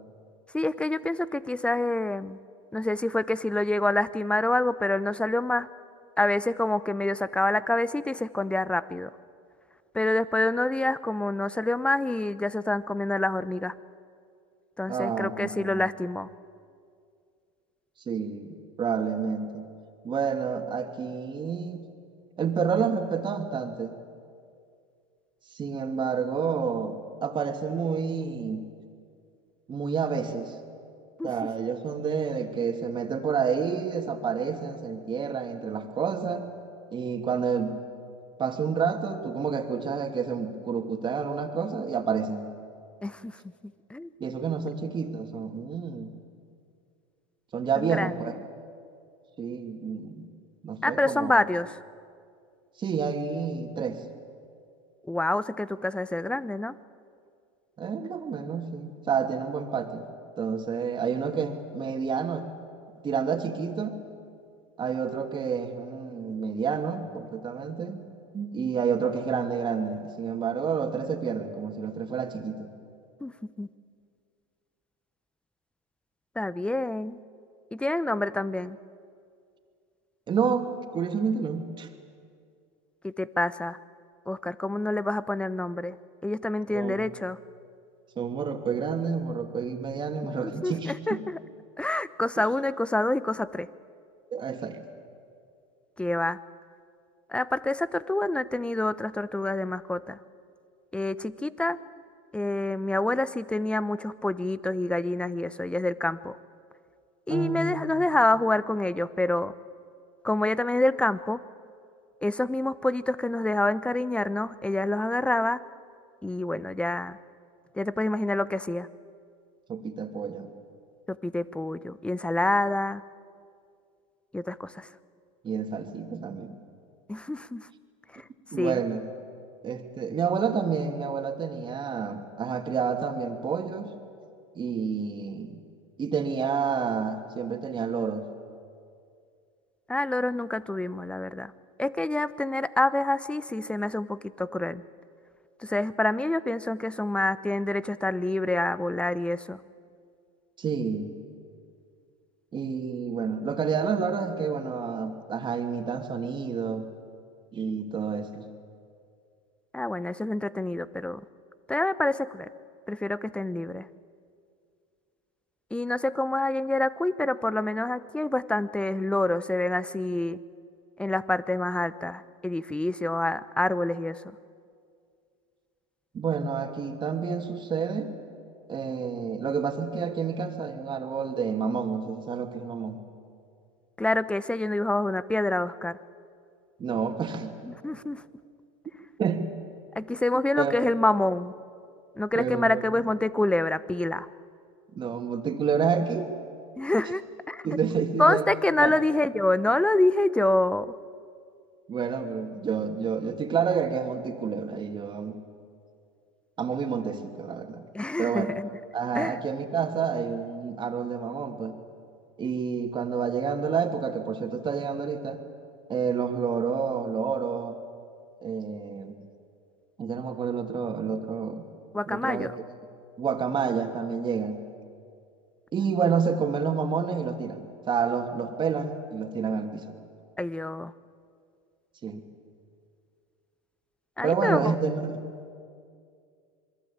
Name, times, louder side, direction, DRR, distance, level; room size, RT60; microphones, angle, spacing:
voice 1, 0.5-2.4 2.7-5.7 6.2-9.1 9.9-13.7 14.8-16.3 31.2-31.3 43.0-43.4 43.6-44.1 47.7-48.2 50.8-51.8 55.0-56.7 73.2-73.7 76.4-77.2 77.7-78.8 83.0-83.8 84.3-86.0 86.2-87.4 90.4-91.4 91.8-93.7 96.0-96.4 97.3-100.2 100.9-101.8 102.3-106.4 107.3-109.5 110.2-111.4 112.2-115.6 116.2-117.2 117.7-118.9 121.1-123.0 124.3-124.9 127.1-127.7 128.1-128.2 128.6-128.8 139.9-141.5 141.8-144.8 145.6-149.6 159.7-161.2 161.7-162.5 162.9-163.9 165.7-170.4 171.0-174.2 184.0-186.0 187.6-188.2 190.0-191.5 192.2-194.3 196.8-197.7 198.2-200.9 207.9-208.7 209.1-209.4 221.9-222.5 230.4-230.9 234.2-234.7, left 2 dB, 5° left, 17 dB, 0.8 m, -27 dB
voice 2, 14.9-15.8 18.1-19.6 20.0-21.8 22.4-24.0 25.5-28.7 29.7-30.5 31.2-36.5 36.9-37.8 38.4-42.4 44.2-46.1 47.5-48.3 49.4-50.3 50.6-51.3 52.8-54.0 57.8-60.0 60.4-62.5 63.0-64.0 64.8-68.0 68.3-72.7 80.3-81.9 86.7-87.0 88.2-91.2 94.3-94.8 107.3-108.0 119.7-120.5 125.4-126.5 128.5-129.0 129.6-133.9 134.5-135.6 136.0-138.3 150.6-151.1 152.5-156.9 157.5-158.5 176.1-178.1 178.7-183.0 186.8-187.5 189.2-189.5 190.6-190.8 192.3-192.8 194.9-196.3 197.6-198.5 198.8-198.9 201.9-205.4 206.6-207.8 208.2-208.5 208.9-211.7 212.4-215.4 215.9-217.8 218.4-219.2 220.0-221.6 222.1-222.5 223.2-224.6 225.7-229.8 232.0-232.2 234.2-235.2, right 6 dB, 30° right, 5 dB, 2.7 m, -29 dB
27.0 x 21.5 x 8.8 m, 2.3 s
hypercardioid pair, 105°, 16 cm